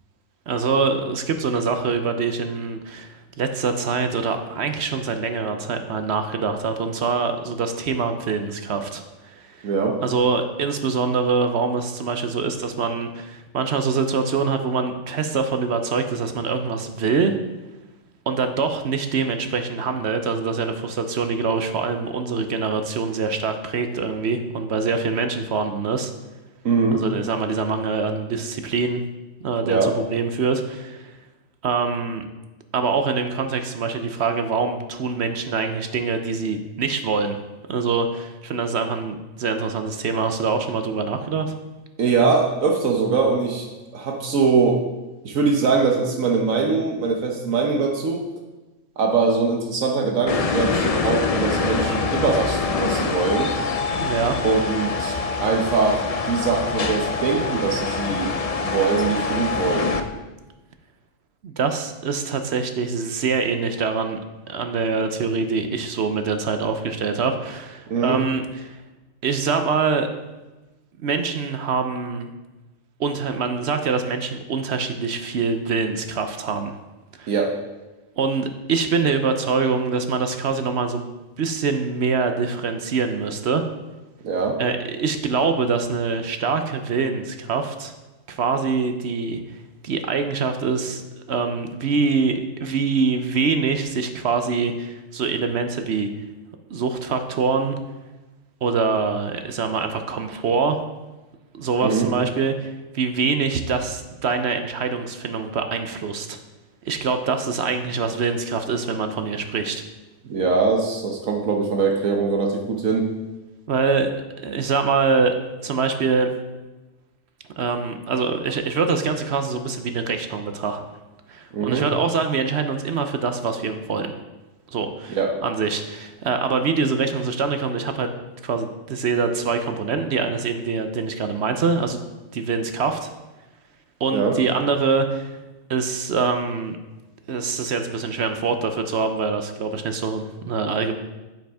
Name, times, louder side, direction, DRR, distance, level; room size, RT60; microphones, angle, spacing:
voice 1, 0.5-9.7 10.0-17.4 18.3-26.1 26.9-29.0 29.4-31.1 31.6-32.2 32.7-37.4 37.7-41.5 54.0-54.4 61.4-64.2 64.5-68.8 69.2-70.1 71.0-72.3 73.0-76.7 77.2-77.3 78.2-81.0 81.4-83.7 84.6-87.9 88.3-89.4 89.8-91.0 91.3-96.1 96.7-97.8 98.6-100.8 101.5-106.4 106.8-109.8 113.7-114.1 114.4-115.4 115.6-116.3 117.6-120.8 121.3-124.1 124.7-128.1 128.4-132.0 132.3-133.1 134.0-135.3 135.7-136.8 137.3-140.9, right 5 dB, 60° right, 7 dB, 0.9 m, -24 dB
voice 2, 9.6-10.0 26.6-27.0 29.6-29.9 42.0-43.7 43.9-44.8 45.2-48.2 49.0-53.5 54.4-55.1 55.4-58.3 58.6-59.9 67.9-68.2 77.3-77.5 84.2-84.6 101.8-102.1 110.2-113.1 121.5-121.8 125.1-125.3 134.1-134.4, right 4 dB, 80° right, 2 dB, 1.3 m, -22 dB
sound 1, 50.3-60.0, left 4 dB, 45° left, 0.4 m, -25 dB
9.0 x 7.8 x 3.5 m, 1.1 s
omnidirectional pair, 1.4 m